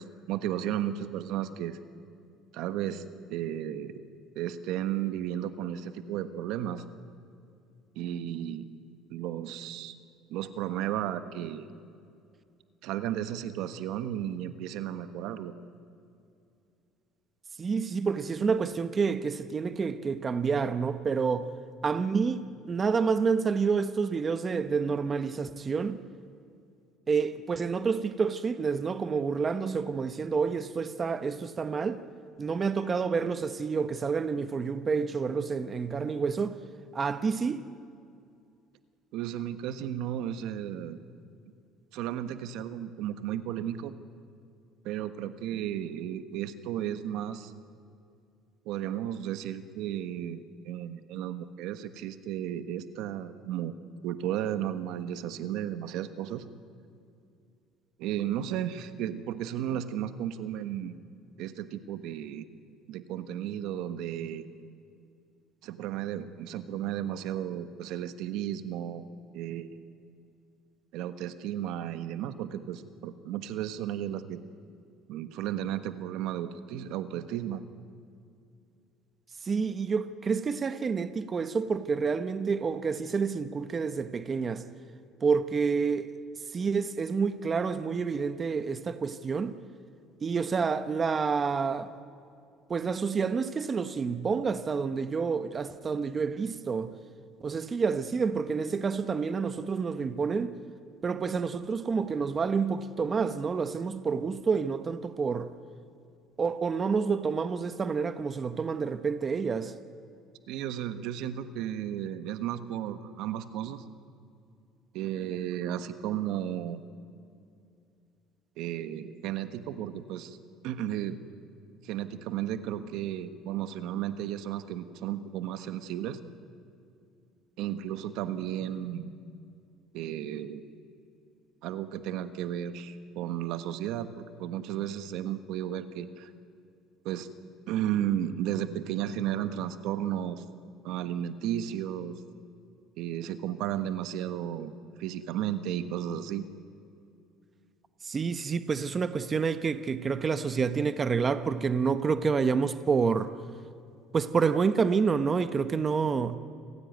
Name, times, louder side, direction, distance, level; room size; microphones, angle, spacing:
voice 1, 0.0-1.8 2.5-3.0 3.3-4.0 4.3-6.8 7.9-8.7 9.1-9.9 10.3-11.7 12.8-15.5 39.1-41.0 41.9-43.9 44.8-47.5 48.6-53.7 54.0-56.4 58.0-61.0 61.4-62.4 62.9-64.4 65.6-69.1 69.3-69.8 70.9-74.4 75.1-77.6 110.5-113.8 114.9-116.8 118.6-120.4 120.6-121.2 121.8-126.2 127.6-129.1 129.9-130.6 131.6-136.3 137.0-137.3 137.7-140.4 140.8-142.2 143.0-146.5, right 11 dB, 75° right, 1.4 m, -34 dB
voice 2, 17.6-21.5 21.8-22.4 22.7-26.0 27.1-32.0 32.4-36.6 36.9-37.6 79.4-84.6 85.2-86.1 86.5-89.5 90.2-91.9 92.7-96.9 97.4-100.5 101.0-105.5 106.4-109.7 148.0-153.3 154.1-156.4, right 5 dB, 30° right, 1.0 m, -28 dB
28.5 x 15.5 x 9.5 m
cardioid pair, 110°, 0 cm